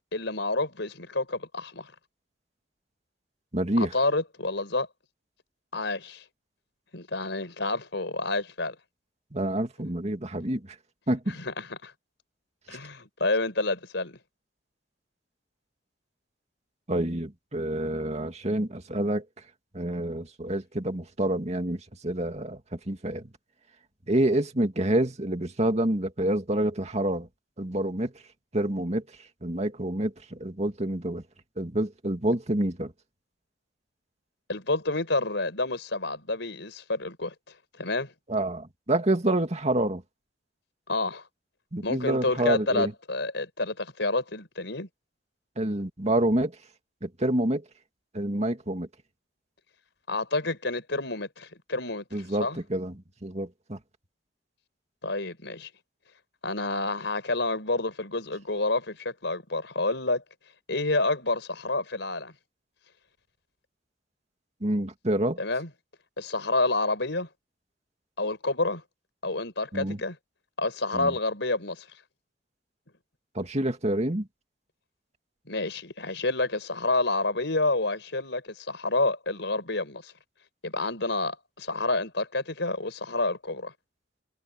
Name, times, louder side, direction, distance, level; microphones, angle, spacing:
voice 1, 0.1-1.9 3.8-4.9 5.7-6.2 6.9-8.7 11.3-11.9 12.7-14.2 34.5-37.3 37.8-38.1 40.9-41.2 41.8-44.9 50.1-52.6 55.0-55.7 56.4-60.2 60.7-62.3 65.4-65.7 66.2-67.3 68.2-68.8 69.2-70.2 70.6-71.9 75.5-80.1 80.6-83.7, left 2 dB, 70° left, 5.7 m, -29 dB
voice 2, 3.5-3.9 9.3-10.8 11.1-11.4 16.9-19.2 19.7-23.3 24.1-27.3 27.6-28.1 28.5-29.0 29.4-31.2 31.6-32.9 38.3-40.0 41.7-42.9 45.6-46.5 47.0-47.6 48.1-48.9 52.1-53.8 64.6-65.4 69.7-70.0 70.9-71.2 73.3-74.3, right 1 dB, 35° right, 2.2 m, -27 dB
head